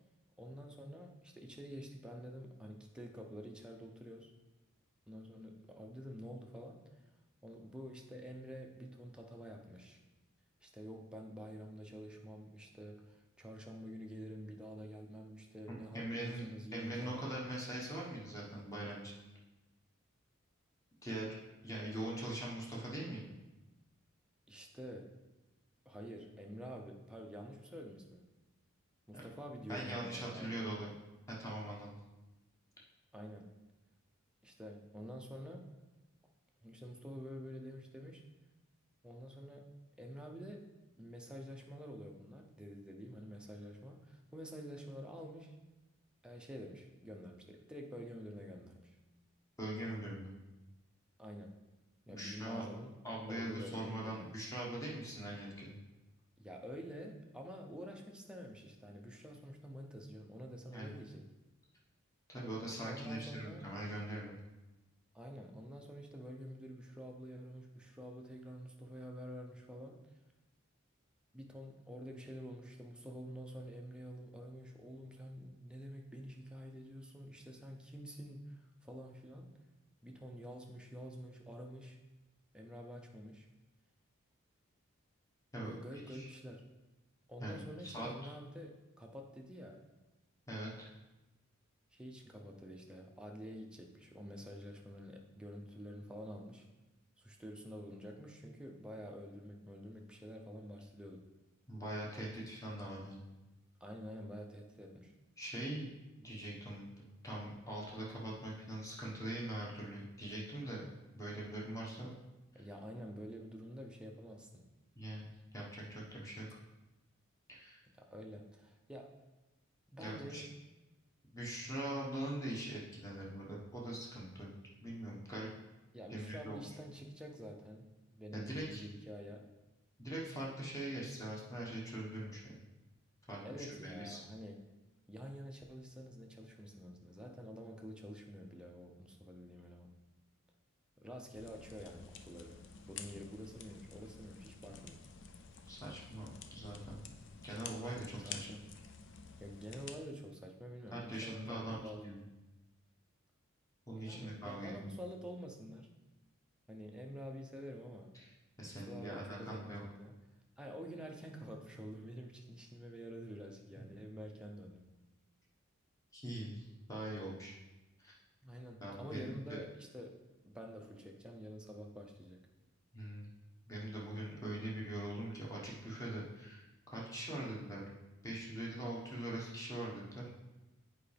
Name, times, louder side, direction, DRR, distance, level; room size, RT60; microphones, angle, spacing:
voice 1, 0.4-4.3 5.1-6.8 7.4-10.0 10.6-17.2 24.5-25.1 25.9-28.2 29.1-30.7 33.1-33.6 34.4-35.7 36.6-38.3 39.0-39.7 40.0-45.6 46.2-49.0 51.2-51.7 52.1-53.0 53.3-54.3 56.4-61.2 62.9-63.7 65.1-70.0 71.3-79.5 80.0-82.0 82.5-83.5 85.6-86.6 87.3-89.8 91.9-96.7 97.2-101.2 103.8-105.1 112.5-114.6 118.0-119.1 119.9-120.5 125.9-129.5 133.4-134.7 135.1-139.9 141.0-145.0 148.2-148.7 149.4-152.2 154.0-155.9 156.7-158.1 158.7-160.2 160.6-164.9 168.4-170.2 170.4-172.4, equal, 5° right, 0 dB, 0.6 m, -49 dB
voice 2, 15.7-19.1 21.0-21.3 21.6-23.3 29.1-29.2 29.7-30.9 31.3-32.0 49.6-50.3 52.1-52.6 53.0-55.7 60.7-60.9 62.3-64.3 85.5-85.7 86.1-86.3 87.4-88.3 90.5-90.9 101.7-103.2 105.4-105.9 106.2-106.9 107.2-110.8 111.1-112.1 115.0-116.6 117.5-117.8 120.0-120.4 121.3-124.5 124.8-125.5 126.1-126.6 128.3-128.8 130.0-132.5 133.3-134.2 145.7-147.1 147.4-148.5 150.9-152.3 153.9-154.9 158.1-158.3 158.6-159.8 166.1-167.5 168.0-168.2 168.8-169.6 172.9-173.3 173.7-177.8 178.2-180.3, right 1 dB, 15° left, -4 dB, 1.2 m, -42 dB
sound 1, 141.3-150.0, left 6 dB, 55° left, 0.4 m, -51 dB
8.0 x 4.8 x 3.4 m, 1.0 s
head